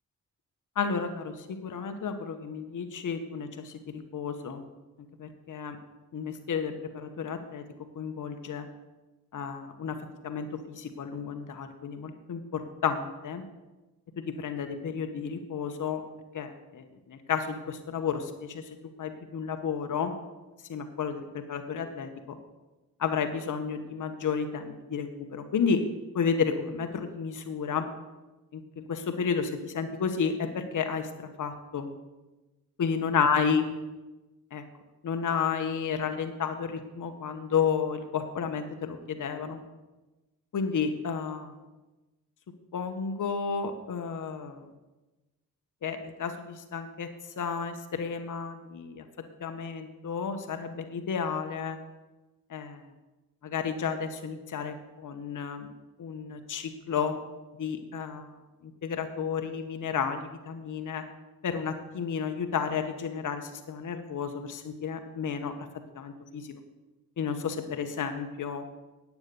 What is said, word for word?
Allora caro, sicuramente da quello che mi dici tu necessiti riposo, anche perché il mestiere del preparatore atletico coinvolge, uhm, un affaticamento fisico a lungo andare, quindi è molto importante che tu ti prenda dei periodi di riposo perché, ehm, nel caso di questo lavoro, specie se tu fai più di un lavoro, assieme a quello del preparatore atletico, avrai bisogno di maggiori tempi di recupero. Quindi puoi vedere come metro di misura in che questo periodo se ti senti così è perché hai strafatto. Quindi non hai ecco, non hai rallentato il ritmo quando il corpo e la mente te lo chiedevano. Quindi, uhm, suppongo, uhm che in caso di stanchezza estrema, di affaticamento, sarebbe l'ideale, ehm, magari già adesso iniziare con un ciclo di, uhm, integratori, minerali, vitamine, per un attimino aiutare a rigenerare il sistema nervoso, per sentire meno l'affaticamento fisico. Quindi non so se per esempio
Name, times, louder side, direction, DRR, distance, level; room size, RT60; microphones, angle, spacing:
voice 1, 0.8-4.6 5.2-5.8 6.1-7.6 7.9-8.7 9.3-10.0 10.2-13.4 14.3-16.0 16.3-18.7 19.0-20.1 20.7-22.4 23.0-25.1 25.3-25.8 26.1-27.8 28.5-31.1 31.4-31.9 32.8-33.6 34.5-34.6 35.0-39.6 40.5-41.5 42.7-44.7 45.8-47.1 47.4-49.1 49.4-51.8 52.5-52.8 53.4-55.7 56.0-57.2 57.6-61.0 61.4-65.5 65.9-66.5 67.2-68.6, left 6 dB, 60° left, 6 dB, 1.1 m, -32 dB
9.4 x 8.1 x 6.8 m, 1.1 s
supercardioid pair, 50°, 35 cm